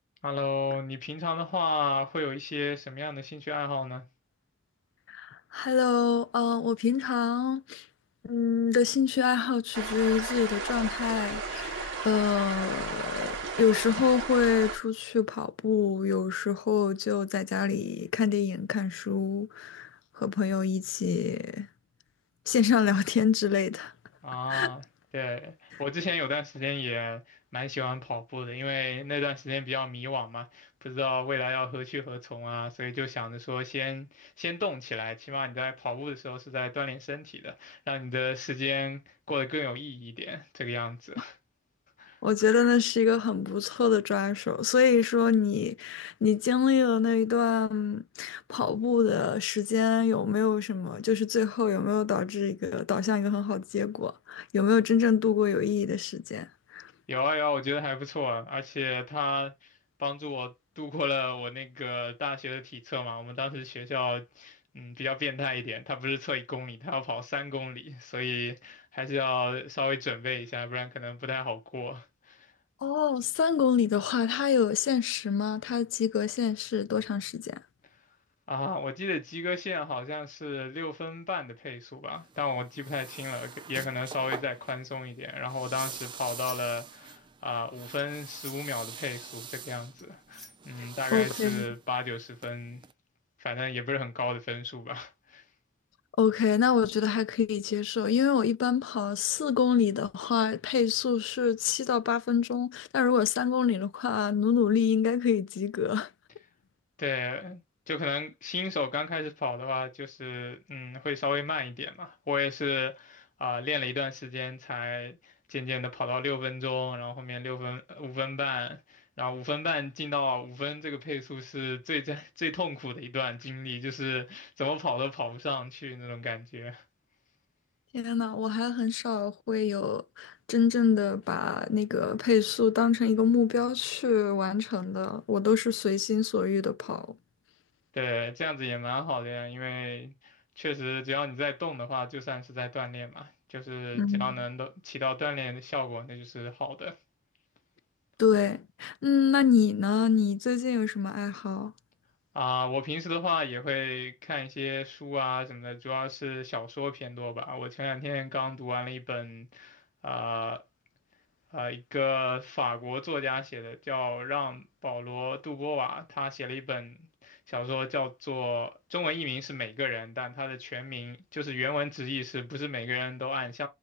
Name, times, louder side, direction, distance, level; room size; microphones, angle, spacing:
voice 1, 0.2-4.0 24.2-24.8 25.1-39.0 39.3-41.4 42.0-42.2 57.1-59.5 60.0-72.4 78.5-92.8 93.4-95.4 107.0-107.6 107.9-126.8 137.9-147.0 152.3-160.6 161.5-173.7, left 4 dB, 40° left, 0.8 m, -33 dB
voice 2, 5.1-7.8 8.2-19.9 20.2-21.7 22.5-23.9 24.5-24.7 41.2-41.3 42.2-56.8 72.8-77.6 91.1-91.6 96.2-106.1 127.9-137.2 143.9-144.3 148.2-151.7, left 7 dB, 75° left, 0.3 m, -26 dB
sound 1, 9.7-14.8, right 5 dB, 75° right, 1.4 m, -34 dB
sound 2, 82.1-92.9, right 7 dB, 25° right, 0.3 m, -45 dB
Two chef's knives sliding against each other, 85.8-86.9 87.2-91.2, equal, ahead, 0.9 m, -50 dB
7.2 x 2.6 x 2.9 m
head